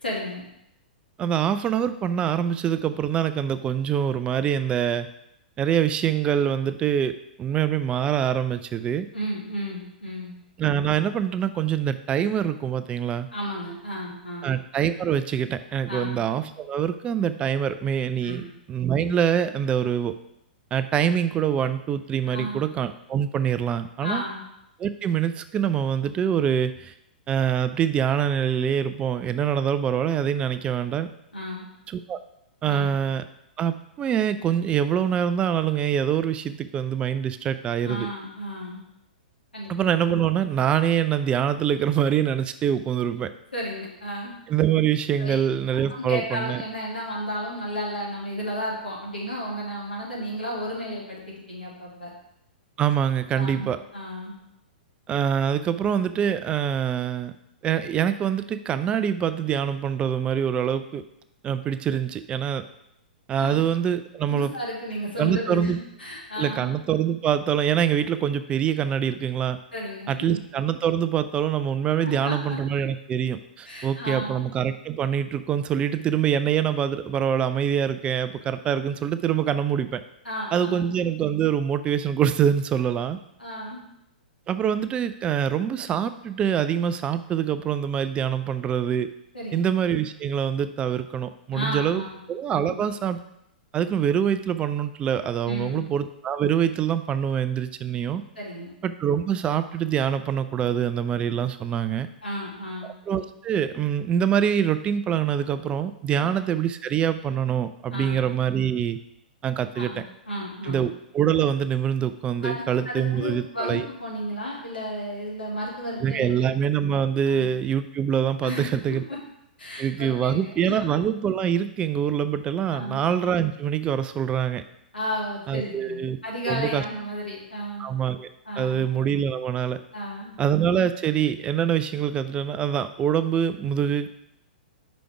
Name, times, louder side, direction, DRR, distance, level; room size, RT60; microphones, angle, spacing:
voice 1, 0.0-0.4 9.1-10.3 13.3-14.5 15.9-16.2 18.2-18.5 22.3-22.6 24.0-24.4 31.3-31.6 32.6-33.0 37.8-38.8 39.5-39.7 43.5-44.3 45.2-45.3 46.0-52.1 53.4-53.7 53.9-54.4 63.3-63.6 64.3-66.7 69.7-70.4 72.0-72.6 73.6-74.5 80.2-80.9 83.4-83.8 89.3-89.7 91.5-92.1 92.6-92.9 95.4-95.9 98.4-98.7 102.2-102.9 106.2-106.3 107.9-108.2 109.7-110.0 110.3-110.9 112.4-116.5 117.3-117.5 118.4-119.2 119.6-120.8 122.7-123.0 124.9-127.9 128.5-128.8 129.9-130.4, equal, 90° left, -5 dB, 2.0 m, -33 dB
voice 2, 1.2-5.1 5.6-9.1 10.6-13.3 14.4-18.4 18.7-20.1 20.7-24.2 24.8-26.9 27.3-31.1 31.9-32.2 32.6-33.2 33.6-38.1 39.7-43.3 44.5-46.6 52.8-53.8 55.1-57.3 57.6-61.0 61.4-62.6 63.3-64.5 65.2-65.8 66.4-69.6 70.1-80.0 80.5-83.2 84.5-89.1 89.5-92.0 92.3-93.2 93.7-98.2 98.8-102.1 102.8-109.0 109.4-109.9 110.6-113.9 116.0-119.0 119.8-124.6 125.5-126.2 126.5-126.8 127.8-128.3 128.6-129.8 130.4-134.2, right 9 dB, 20° right, 11 dB, 0.4 m, -25 dB
5.1 x 5.0 x 4.6 m, 0.80 s
figure-of-eight pair, 110°, 5 cm